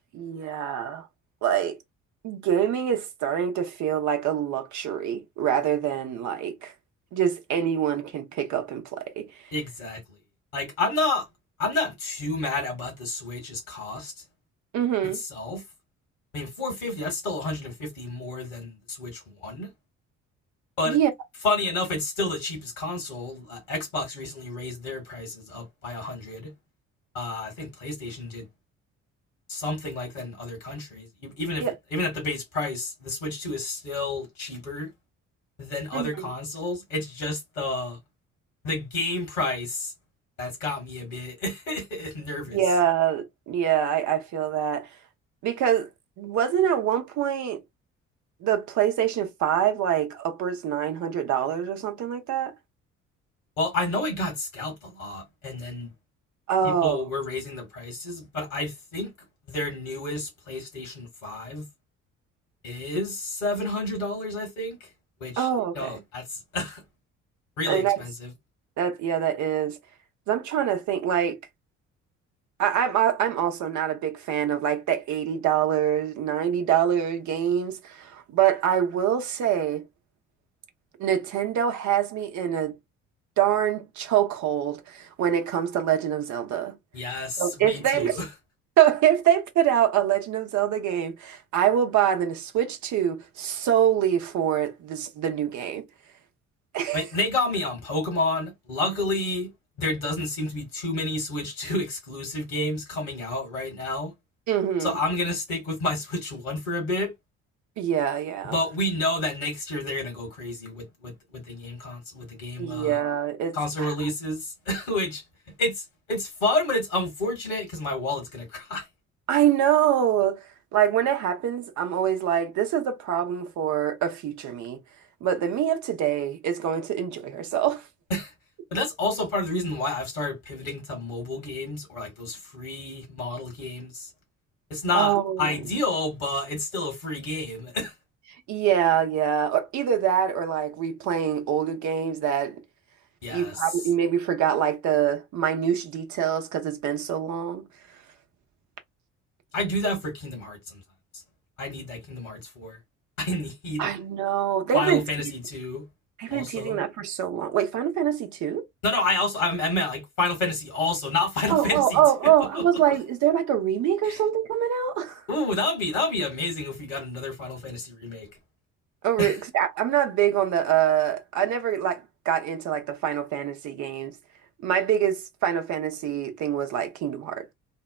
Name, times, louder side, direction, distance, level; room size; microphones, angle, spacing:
voice 1, 0.1-1.1 1.4-1.8 2.2-6.7 7.1-9.3 14.7-15.2 20.8-21.1 31.6-31.7 35.9-36.2 42.5-44.9 45.4-45.9 46.2-47.6 48.4-52.5 56.5-57.0 65.4-66.0 67.6-68.0 68.8-69.8 70.3-71.4 72.6-79.8 81.0-82.8 83.4-86.8 87.4-88.2 88.8-95.8 96.7-97.0 104.5-105.0 107.8-108.6 112.6-113.9 119.3-120.4 120.7-124.8 125.2-127.8 134.9-135.6 138.5-142.6 143.3-147.7 153.8-155.0 156.2-158.6 161.5-165.2 169.0-174.2 174.6-177.5, right 10 dB, 50° right, 0.7 m, -25 dB
voice 2, 9.5-10.0 10.5-11.3 11.6-14.1 15.1-15.6 16.3-19.7 20.8-21.0 21.4-26.5 27.1-28.5 29.5-31.6 31.9-34.9 35.6-38.0 38.6-39.9 40.4-42.6 53.6-55.9 56.6-59.1 59.5-61.7 62.6-64.9 65.2-65.5 65.7-66.8 67.6-68.3 86.9-88.3 96.9-99.5 99.8-104.1 104.8-107.1 108.4-113.0 113.5-115.2 115.6-118.9 128.1-128.3 128.7-134.1 134.7-137.9 143.2-143.6 149.5-150.8 151.6-152.8 153.2-153.9 154.7-155.9 156.3-156.8 158.8-162.6 164.0-164.2 165.3-168.3 169.2-169.4, left 2 dB, 75° left, 1.6 m, -30 dB
3.4 x 2.0 x 2.2 m
figure-of-eight pair, 45°, 38 cm